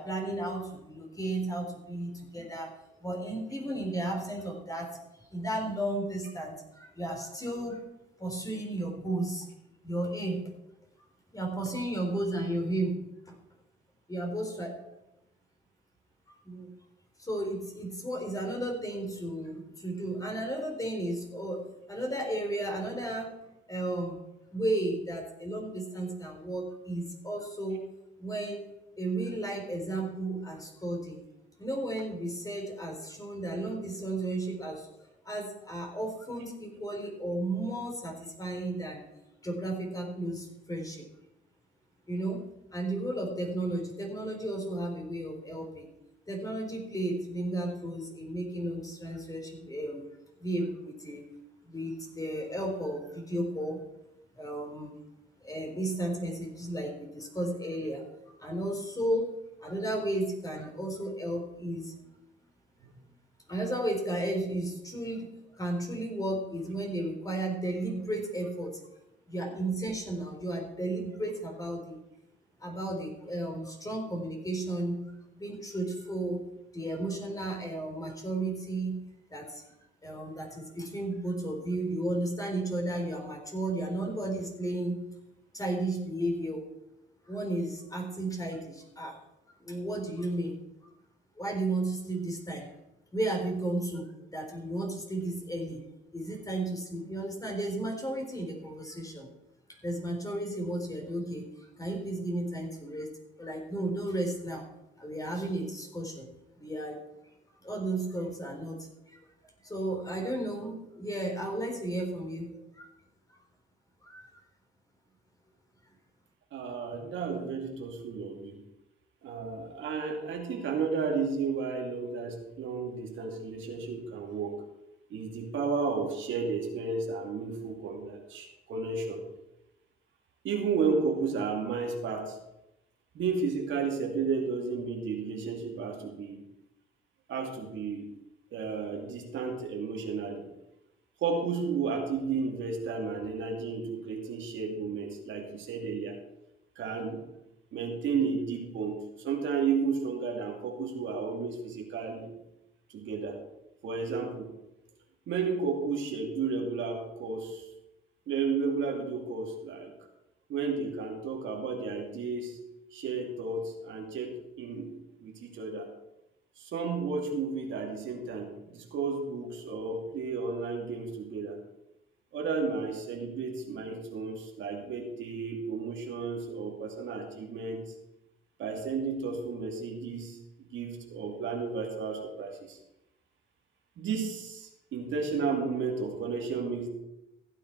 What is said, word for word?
planning how to relocate, how to be together. But in, even in the absence of that, in that long distance, you are still pursuing your goals, your aim. You are pursuing your goals and your aim. You are both right. So it's it's what is another thing to to do. And another thing is, oh, another area, another um, way that a long distance can work is also when a real life example and study. You know, when research has shown that long distance relationship has, has are often equally or more satisfying than geographical close friendship. You know, and the role of technology. Technology also have a way of helping. Technology plays finger roles in making long distance relationship um, viable with a with the help of video call, um, and instant messages like we discussed earlier, and also another way it can also help is another way it can help is truly can truly work is when they require deliberate effort. You are intentional, you are deliberate about the about the um, strong communication, being truthful, the emotional um, maturity that um, that is between both of you. You understand each other, you are mature, you are nobody is playing childish behavior. One is acting childish. Ah, what do you mean? Why do you want to sleep this time? Where have you gone to that you want to sleep this early? Is it time to sleep? You understand? There is maturity in the conversation. There's maturity in what you are doing. Okay, can you please give me time to rest? You're like, no, don't rest now. We are having a discussion. We are all those stuffs are not. So I don't know. Yeah, I would like to hear from you. Uh, that was very thoughtful of you. Uh, and I think another reason why long, dis- long distance relationship can work is the power of shared experience and meaningful con- connection. Even when couples are miles apart, being physically separated doesn't mean the relationship has to be has to be uh, distant emotionally. Couples who actively invest time and energy into creating shared moments, like you said earlier, can maintain a deep bond, sometimes even stronger than couples who are always physically together. For example, many couples schedule regular calls, re- regular video calls, like when they can talk about their days, share thoughts, and check in with each other. Some watch movies at the same time, discuss books, or play online games together. Others might celebrate milestones like birthday, promotions, or personal achievements by sending thoughtful messages, gifts, or planning virtual surprises. This intentional moment of connection makes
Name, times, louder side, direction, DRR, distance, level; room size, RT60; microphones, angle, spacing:
voice 1, 0.0-5.0 5.3-7.8 8.2-9.5 9.8-10.5 11.3-13.3 14.1-14.7 16.4-16.7 17.2-23.3 23.7-24.2 24.5-27.8 28.2-28.6 29.0-31.2 31.6-34.9 35.2-39.1 39.4-41.0 42.1-42.5 42.7-45.9 46.3-50.1 50.4-51.2 51.7-53.8 54.4-54.9 55.4-59.3 59.6-61.9 63.5-68.7 69.3-72.0 72.6-75.0 75.3-76.4 76.7-79.0 79.3-79.6 80.0-85.0 85.5-86.6 87.3-89.2 89.6-90.5 91.4-92.7 93.1-95.8 96.1-99.3 99.7-103.1 103.4-104.6 105.0-106.3 106.6-107.0 107.6-109.2 109.6-112.9 114.0-114.3, right 1 dB, 15° left, 1 dB, 4.1 m, -34 dB
voice 2, 116.5-118.6 119.2-124.6 125.1-129.2 130.4-132.4 133.1-136.4 137.3-138.1 138.5-140.5 141.2-146.1 146.8-147.2 147.7-152.3 152.9-153.4 153.8-154.5 155.3-157.6 158.3-159.9 160.5-162.6 162.9-164.9 165.2-165.9 166.6-171.6 172.3-177.9 178.6-182.8 184.0-186.9, right 5 dB, 75° right, 1 dB, 2.6 m, -33 dB
15.5 x 9.6 x 4.7 m, 0.90 s
cardioid pair, 90°, 20 cm